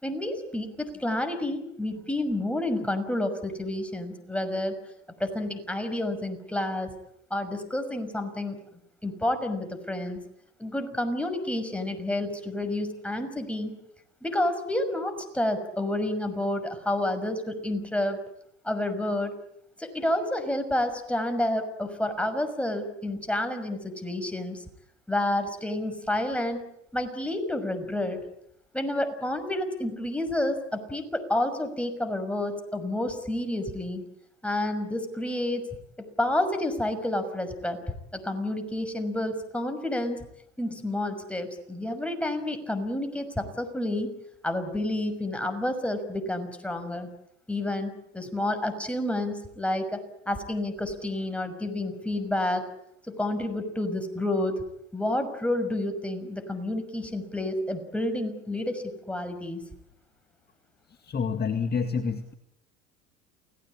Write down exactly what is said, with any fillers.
When we speak with clarity, we feel more in control of situations, whether presenting ideas in class or discussing something important with the friends. Good communication it helps to reduce anxiety because we are not stuck worrying about how others will interrupt our word. So it also helps us stand up for ourselves in challenging situations where staying silent might lead to regret. When our confidence increases, uh, people also take our words uh, more seriously, and this creates a positive cycle of respect. A communication builds confidence in small steps. Every time we communicate successfully, our belief in ourselves becomes stronger. Even the small achievements like asking a question or giving feedback to contribute to this growth. What role do you think the communication plays in building leadership qualities? So the leadership is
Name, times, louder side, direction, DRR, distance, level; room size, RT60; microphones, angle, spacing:
voice 1, 0.0-4.7 5.2-6.9 7.3-8.6 9.0-10.2 10.6-13.7 14.2-18.2 18.6-19.3 19.8-24.6 25.1-26.6 26.9-28.2 28.7-34.0 34.4-35.7 36.2-37.8 38.1-40.2 40.6-44.1 44.4-47.1 47.5-52.7 53.1-54.6 54.9-59.6, left 1 dB, 5° left, 6 dB, 6.0 m, -29 dB
voice 2, 61.0-62.3, left 5 dB, 30° left, 6 dB, 2.1 m, -28 dB
29.5 x 18.5 x 8.8 m, 0.77 s
hypercardioid pair, 85°, 33 cm